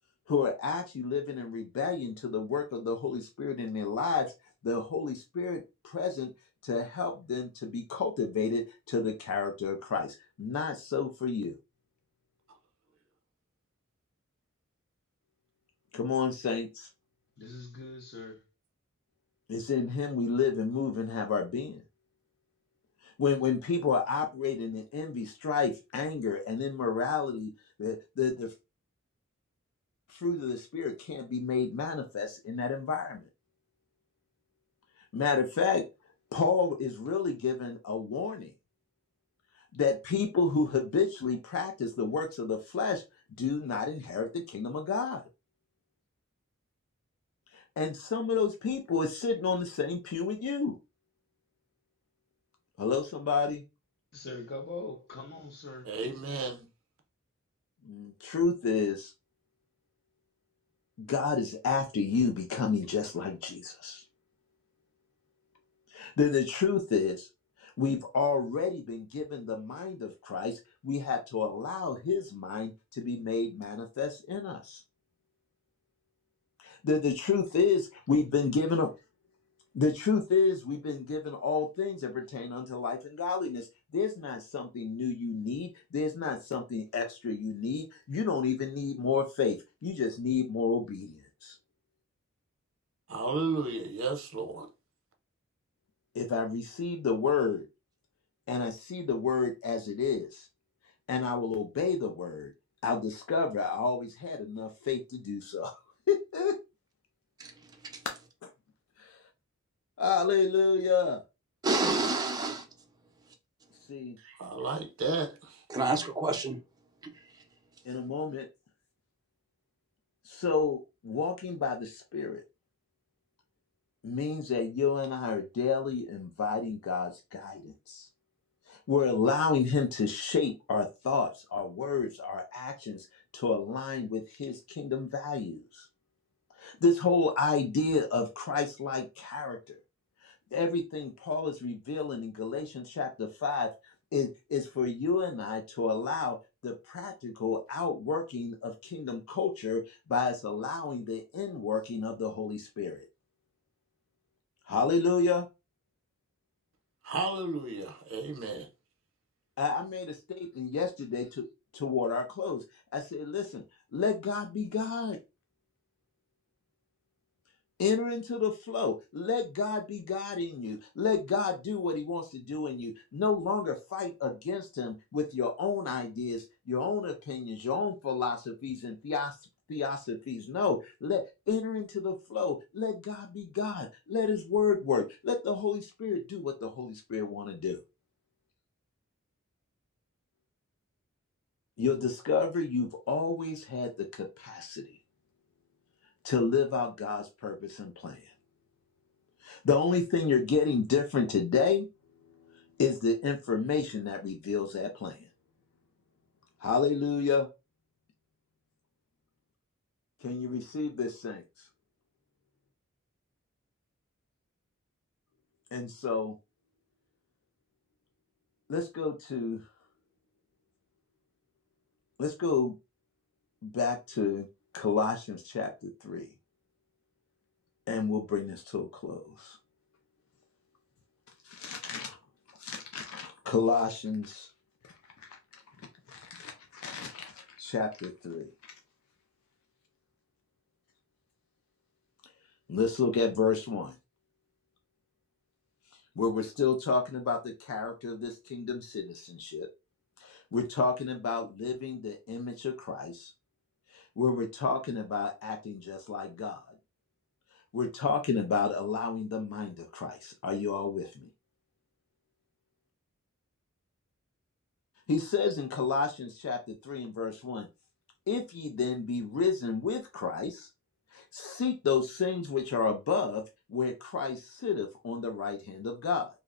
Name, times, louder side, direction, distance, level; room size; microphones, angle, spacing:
voice 1, 0.3-4.3 4.6-6.3 6.6-11.6 15.9-16.9 19.5-21.8 23.0-27.5 27.8-28.5 30.1-33.3 35.1-35.8 36.3-38.5 39.7-43.0 43.4-45.2 47.5-50.7 52.8-53.6 57.8-59.1 61.0-64.0 65.9-67.3 67.6-74.8 76.6-78.9 79.7-83.7 83.9-91.6 96.1-97.7 98.5-100.5 101.1-102.5 102.8-105.7 106.1-106.6 108.4-108.5 109.0-109.2 110.0-111.2 113.9-114.2 117.9-118.5 120.2-122.4 124.0-128.1 128.7-133.1 133.3-135.9 136.6-139.8 140.2-143.7 144.1-146.4 146.6-153.1 154.7-155.5 159.6-161.2 161.8-162.6 162.9-163.6 163.9-165.2 167.8-179.4 179.7-187.8 191.8-195.0 196.2-198.2 199.4-201.9 202.5-205.2 206.6-207.5 210.2-211.4 215.7-216.3 218.7-219.6 222.2-222.7 223.6-224.5 224.7-226.3 227.9-229.6 231.4-232.2 232.6-234.5 235.2-235.6 236.1-238.5 242.7-243.9 246.2-249.7 250.2-253.3 253.9-256.6 257.7-261.3 265.1-267.7 268.3-270.7 271.1-273.4 273.7-276.3, left 5 dB, 90° left, 0.4 m, -30 dB
voice 2, 17.4-18.4 54.1-55.9, left 3 dB, 50° left, 0.7 m, -42 dB
voice 3, 55.8-56.7 93.1-94.7 114.2-115.6 157.0-158.7, right 3 dB, 70° right, 0.6 m, -33 dB
voice 4, 111.6-112.6 115.7-116.6, right 2 dB, 20° right, 0.4 m, -29 dB
2.7 x 2.0 x 2.4 m
head